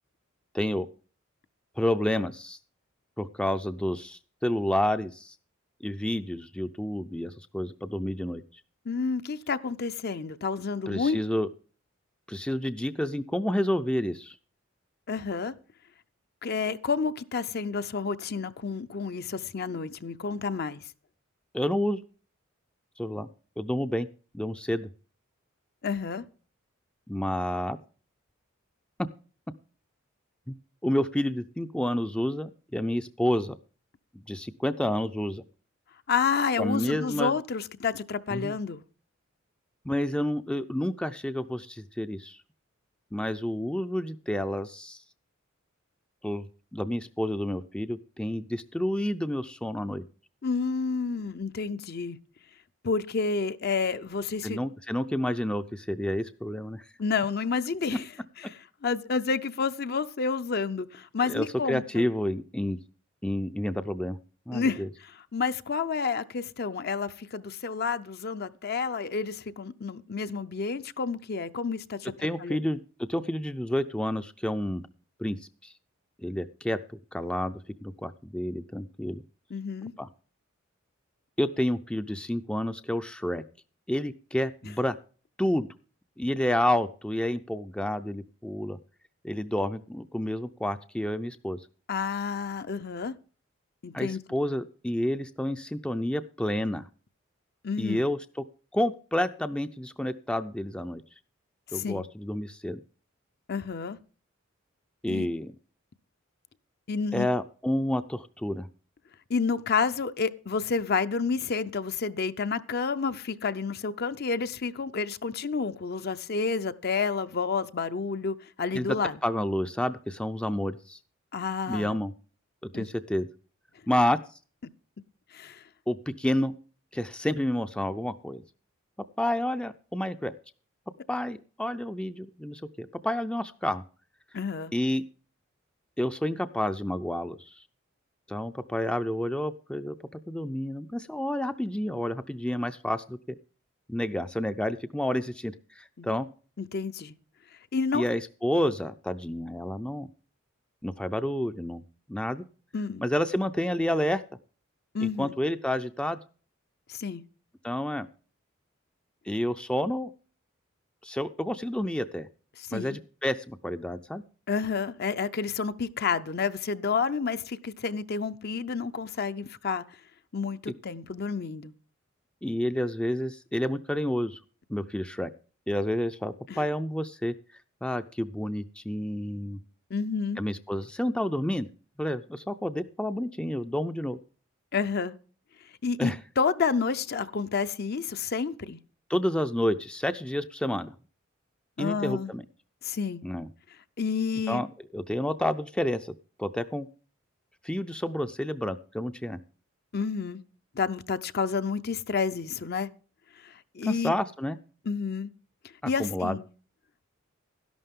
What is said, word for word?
Tenho problemas por causa dos celulares e vídeos de YouTube e essas coisas pra dormir de noite. Hum, que que tá acontecendo? Tá usando muito? Preciso preciso de dicas em como resolver isso. Aham. Eh, como que tá sendo a sua rotina com com isso, assim, à noite? Me conta mais. Eu não uso celular, eu durmo bem, durmo cedo. Aham. Mas o meu filho de cinco anos usa e a minha esposa de cinquenta anos usa. Ah, é Com a o uso dos mesma outros que tá te uhum. atrapalhando? Mas eu não eu nunca achei que eu fosse dizer isso, mas o uso de telas do da minha esposa e do meu filho tem destruído o meu sono à noite. Hum, entendi. Porque, eh, vocês Você fi não você nunca imaginou que seria esse o problema, né. Não, não imaginei. Ach achei que fosse você usando. Mas Eu me sou conta criativo em em em inventar problema. Ai, meu Deus. Mas qual é a questão? Ela fica do seu lado usando a tela? Eles ficam no mesmo ambiente? Como que é? Como isso tá te Eu tenho um atrapalhando? filho eu tenho um filho de dezoito anos que é um príncipe. Ele é quieto, calado, fica no quarto dele, tranquilo, Uhum. pá-pá. Eu tenho um filho de cinco anos que é o Shrek. Ele quebra tudo. E ele é alto e é empolgado, ele pula, ele dorme com com o mesmo quarto que eu e a minha esposa. Ah, aham. A Entendi. esposa e ele estão em sintonia plena. E Uhum. eu estou completamente desconectado deles à noite. Eu Sim. gosto de dormir cedo. Aham. E E E no é uma tortura. E no caso, e você vai dormir cedo, então você deita na cama, fica ali no seu canto e eles ficam eles continuam com luz acesa, tela, voz, barulho, ali Eles do até lado? apagam a luz, sabe, porque são uns amores. Me Ah. amam, eu tenho certeza. Mas o pequeno quer sempre me mostrar alguma coisa. "Papai, olha o Minecraft. Papai, olha o vídeo de não sei o quê. Papai, olha o nosso carro". Aham. E eu sou incapaz de magoá-los. Então o papai abre o olho: "Ô, coisa, o papai tá dormindo". "Mas você olha rapidinho". Olho rapidinho, é mais fácil do que negar. Se eu negar, ele fica uma hora insistindo. Então Entendi. E não E a esposa, tadinha, ela não não faz barulho, não nada, Hum. mas ela se mantém ali alerta, Uhum. enquanto ele tá agitado. Sim. Então é E o sono, se eu eu consigo dormir até, mas é de Sim. péssima qualidade, sabe. Aham. É é aquele sono picado, né, você dorme, mas fica sendo interrompido e não consegue ficar muito E tempo dormindo. E ele às vezes ele é muito carinhoso, meu filho Shrek. E às vezes ele fala: "Papai, amo você". "Ah, que bonitinho". E a Uhum. minha esposa: "Você não estava dormindo?". Eu falei: "Eu só acordei pra falar bonitinho, eu durmo de novo". Aham. E e toda noite acontece isso, sempre? Todas as noites, sete dias por semana, Hã. ininterruptamente, Sim. né. E Então, eu tenho notado diferença, tô até com fio de sobrancelha branco, que eu não tinha antes. Uhum. Tá tá te causando muito estresse isso, né. E Cansaço, né. uhum. E assim Acumulado.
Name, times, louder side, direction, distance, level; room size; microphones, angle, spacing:
voice 1, 0.5-0.9 1.8-2.6 3.2-5.3 5.8-8.4 10.9-11.5 12.3-14.4 21.5-22.0 23.0-23.3 23.6-24.1 24.3-24.9 27.1-27.8 30.5-30.6 30.8-33.6 34.3-35.4 36.6-37.4 38.3-38.6 39.9-42.4 43.1-45.0 46.2-46.5 46.7-50.0 54.4-56.8 61.3-62.8 63.2-64.2 64.5-64.9 72.2-72.8 73.1-74.9 75.2-75.4 75.6-75.7 76.2-76.8 77.1-79.2 80.0-80.1 81.4-83.4 83.9-85.0 85.4-85.7 86.2-88.8 89.2-91.6 93.9-96.9 97.8-98.2 98.7-101.0 101.7-102.8 105.0-105.5 107.1-108.7 118.7-119.0 119.2-121.0 121.7-122.1 122.7-123.3 123.9-124.2 125.9-126.5 126.9-128.4 129.2-130.3 131.1-133.8 134.7-135.0 136.0-137.6 138.3-143.4 143.9-146.3 147.9-150.1 150.8-151.8 152.1-152.4 153.0-154.2 155.0-156.2 157.6-158.1 159.3-160.1 161.0-162.3 162.7-164.2 172.4-174.4 174.7-175.3 175.7-177.3 177.8-179.6 180.4-181.7 182.0-184.2 186.0-186.2 189.1-190.9 191.8-192.4 193.2-193.5 194.5-194.7 194.9-196.1 196.4-196.9 197.6-199.4 203.9-204.6 205.8-206.4, left 1 dB, 5° left, 0.4 m, -29 dB
voice 2, 8.9-11.2 15.1-15.5 16.4-20.8 25.8-26.2 36.1-38.8 50.4-52.2 52.8-54.6 57.0-58.1 58.4-61.8 64.5-64.8 65.3-72.6 79.5-79.9 91.9-93.1 93.8-94.2 97.6-98.0 101.7-102.0 103.5-104.0 105.1-105.3 106.9-107.3 109.3-119.1 121.3-122.0 122.7-122.9 125.3-125.6 134.3-134.7 146.0-146.1 146.6-147.1 147.7-148.1 152.7-153.0 154.9-155.3 156.9-157.2 162.7-163.0 164.5-169.8 170.3-171.7 176.5-176.7 179.9-180.4 184.7-185.2 185.8-188.8 191.8-192.3 192.8-193.2 194.0-194.6 199.9-200.4 200.7-202.9 203.4-204.1 204.9-205.3 205.8-206.5, left 5 dB, 50° left, 0.6 m, -30 dB
12.5 x 11.0 x 3.6 m
head